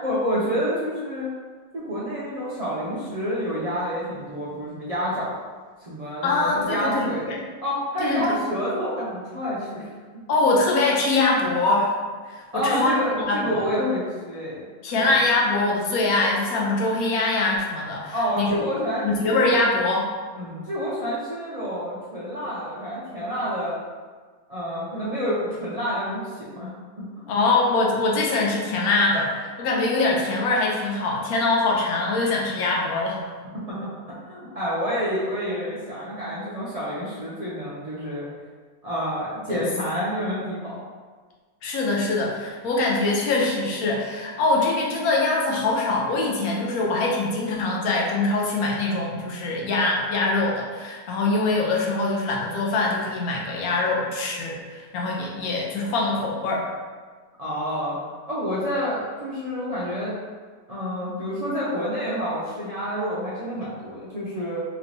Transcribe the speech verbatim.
我我觉得就是就国内那种小零食有压的也挺多，比如什么鸭掌，什么那个啊，对对对对鸭腿，哦，还有鸭对对对。舌头，哎，我超爱吃。哦，我特别爱吃鸭脖，我超哦，这爱吃个这个我也鸭脖，会吃，哎，甜辣鸭脖我的最爱，就像什么周黑鸭呀什么的，哦，这个我喜那种欢吃，这个，乳绝味儿鸭脖。嗯，这个我喜欢吃那种纯辣的，反正甜辣的，呃，可能没有纯辣的那么喜欢。哦，我我最喜欢吃甜辣的，我感觉有点甜味儿还挺好。天呐，我好馋，我又想吃鸭脖了。哎，我也我也有点想，就感觉这种小零食最能就是呃解馋用的地方。是的，是的，我感觉确实是。哦，这边真的鸭子好少。我以前就是我还挺经常在中超去买那种就是鸭鸭肉的，然后因为有的时候就是懒得做饭，就可以买个鸭肉吃，然后也也就是换个口味儿。哦，呃，我在就是我感觉，嗯、比如说在国内的话，我吃鸭肉还真的蛮多的，就是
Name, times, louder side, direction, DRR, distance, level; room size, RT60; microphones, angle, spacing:
voice 1, 0.0-1.3 1.7-5.3 5.8-7.3 7.6-9.9 12.5-14.7 15.0-15.1 18.1-19.3 20.3-23.8 24.5-26.7 27.0-27.1 33.7-38.3 38.8-40.8 57.4-58.0 58.3-60.2 60.7-64.6, equal, 65° right, -9 dB, 0.3 m, -28 dB
voice 2, 6.2-7.3 8.0-8.3 10.3-11.9 12.3-13.6 14.8-18.5 19.0-20.1 27.3-33.2 41.6-56.6, left 2 dB, 75° left, -2 dB, 1.1 m, -23 dB
3.2 x 3.0 x 2.6 m, 1.5 s
omnidirectional pair, 1.5 m